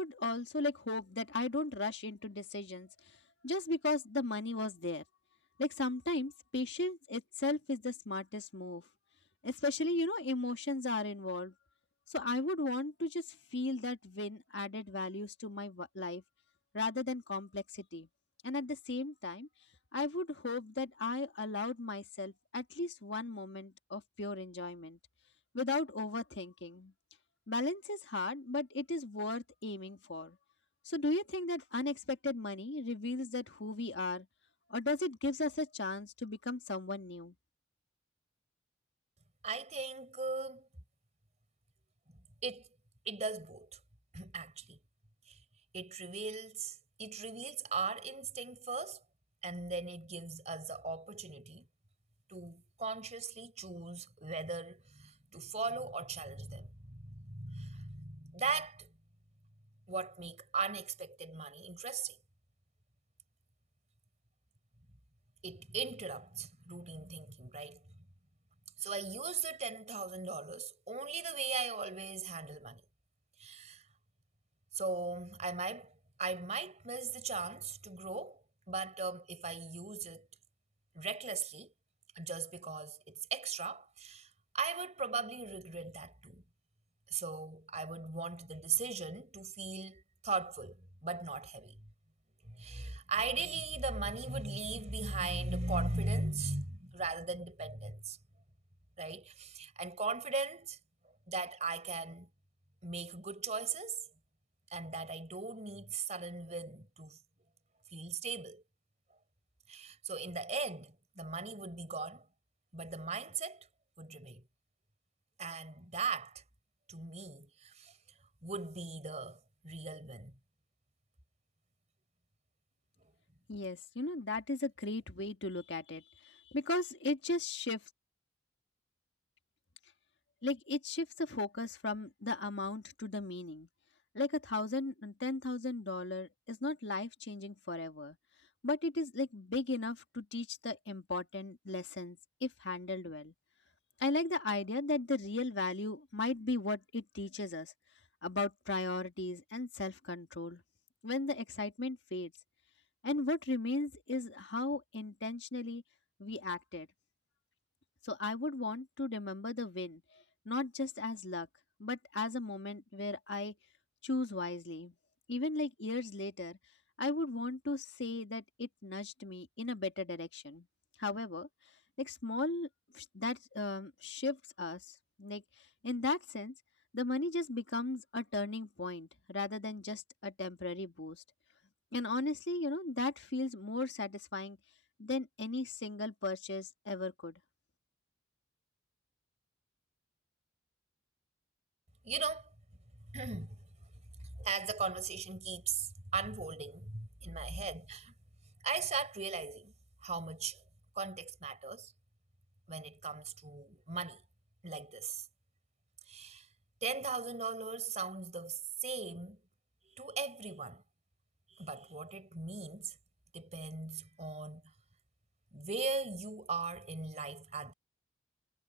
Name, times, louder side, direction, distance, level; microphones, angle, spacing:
voice 1, 0.0-2.9 3.4-5.0 5.6-8.8 9.4-11.5 12.1-13.2 13.5-16.2 16.7-18.1 18.4-19.5 19.9-25.0 25.5-26.9 27.5-30.4 30.8-34.3 34.7-37.3 123.5-127.8 130.4-133.7 134.1-138.2 138.6-143.3 144.0-147.7 148.2-150.6 151.0-152.3 153.0-155.8 156.2-156.9 158.0-160.0 160.4-161.5 161.8-163.5 164.0-164.9 165.3-166.6 167.0-170.6 171.0-171.5 172.0-172.7 172.9-175.4 175.8-176.5 176.9-181.2 181.9-184.6 185.0-187.4, left 3 dB, 65° left, 1.6 m, -36 dB
voice 2, 39.4-40.7 42.4-42.7 43.0-43.8 44.1-44.8 45.3-45.4 45.7-49.0 49.4-51.7 52.3-58.9 59.9-62.2 65.4-67.8 68.8-72.8 73.4-73.8 74.7-75.9 76.2-78.4 78.7-80.3 80.9-81.7 82.1-84.3 84.5-86.4 87.1-91.8 92.5-98.2 99.0-100.8 101.3-102.3 102.8-104.0 104.7-107.2 107.9-108.6 109.7-112.3 112.7-113.7 114.0-114.4 115.4-116.4 116.9-118.0 118.4-120.4 192.0-192.5 193.1-193.6 194.2-198.1 198.6-199.7 200.0-200.6 200.9-201.9 202.7-204.2 204.6-205.3 206.1-206.5 206.8-209.4 209.9-210.8 211.5-212.9 213.3-214.6 215.5-217.7, right 4 dB, 35° right, 4.3 m, -38 dB
head